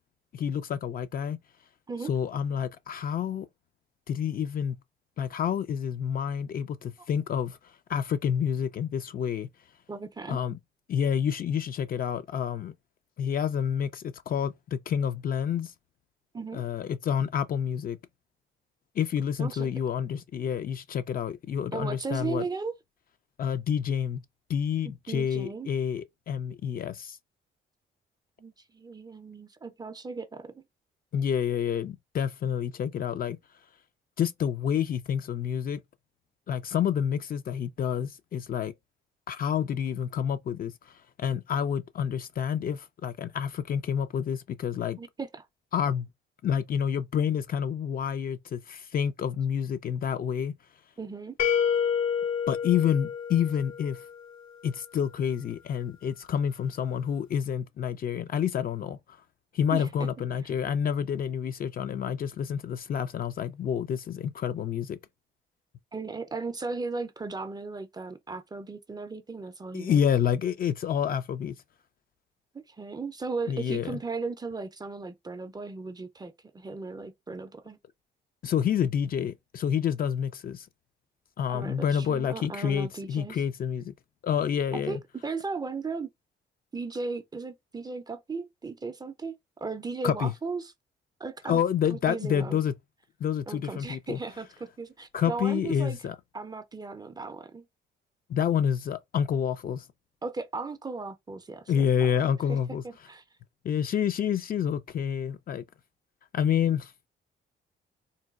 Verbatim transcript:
he looks like a white guy. Mm-hmm. So I'm like, how did he even like? How is his mind able to think of African music in this way? Okay. Um, yeah, you should you should check it out. Um, he has a mix. It's called The King of Blends. Mm-hmm. Uh, it's on Apple Music. If you listen I'll to it, you will understand. Yeah, you should check it out. You'll and understand what. Again? Uh, D J D J A M E S. D J A M E S. Okay, I'll check it out. Yeah, yeah, yeah. Definitely check it out. Like, just the way he thinks of music, like some of the mixes that he does is like, how did he even come up with this? And I would understand if like an African came up with this because like yeah. our like, you know, your brain is kind of wired to think of music in that way. Mm-hmm. But even even if it's still crazy and it's coming from someone who isn't Nigerian, at least I don't know. He might have grown up in Nigeria. I never did any research on him. I just listened to the slaps and I was like, whoa, this is incredible music. Okay. And so he's like predominantly like the Afro beats and everything. That's all he does? Yeah, like it's all Afro beats. Okay. So if yeah. you compared him to like someone like Burna Boy, who would you pick, him or like Burna Boy? So he's a D J. So he just does mixes. Um, right, Burna Boy, like he creates, he creates the music. Oh yeah, I yeah. think there's that one girl, D J. Is it D J Guppy? D J something or D J Cuppy. Waffles? Or, oh, that that those are those are two I'm different people. Yeah, that's confusing. Cuppy is. Like, uh, Amapiano. That one. That one is uh, Uncle Waffles. Okay, Uncle Waffles. Yes. Yeah, yeah, yeah Uncle Waffles. Yeah, she she's she's okay. Like, I mean,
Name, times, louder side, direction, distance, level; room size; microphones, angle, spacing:
voice 1, 0.3-1.4 2.1-3.5 4.1-4.8 5.2-7.6 7.9-9.5 10.3-10.6 10.9-12.7 13.2-15.7 16.5-18.0 19.0-22.4 23.4-24.2 24.5-27.2 31.1-33.4 34.2-35.8 36.5-38.7 39.3-45.0 45.7-46.1 46.4-50.5 52.5-54.0 54.6-59.0 59.5-65.0 69.7-71.5 73.5-74.0 78.4-80.7 81.4-83.9 84.2-85.0 90.0-90.3 91.5-92.7 93.2-94.2 95.1-96.2 98.3-99.8 101.7-102.8 103.6-105.6 106.3-106.9, left 8 dB, 50° left, 0.4 m, -28 dB
voice 2, 9.9-10.4 16.3-16.6 19.4-19.7 21.7-22.7 24.8-25.7 28.4-30.5 45.0-45.5 51.0-51.3 59.7-59.9 65.9-70.0 72.7-77.8 81.5-83.4 84.7-86.1 86.7-90.7 91.2-91.6 91.9-92.6 93.5-96.0 96.3-97.7 100.2-101.6 102.2-102.3 102.8-103.2, right 4 dB, 20° right, 0.4 m, -36 dB
sound 1, 51.4-54.3, left 8 dB, 75° left, 0.8 m, -28 dB
3.9 x 2.2 x 2.3 m
cardioid pair, 90°, 20 cm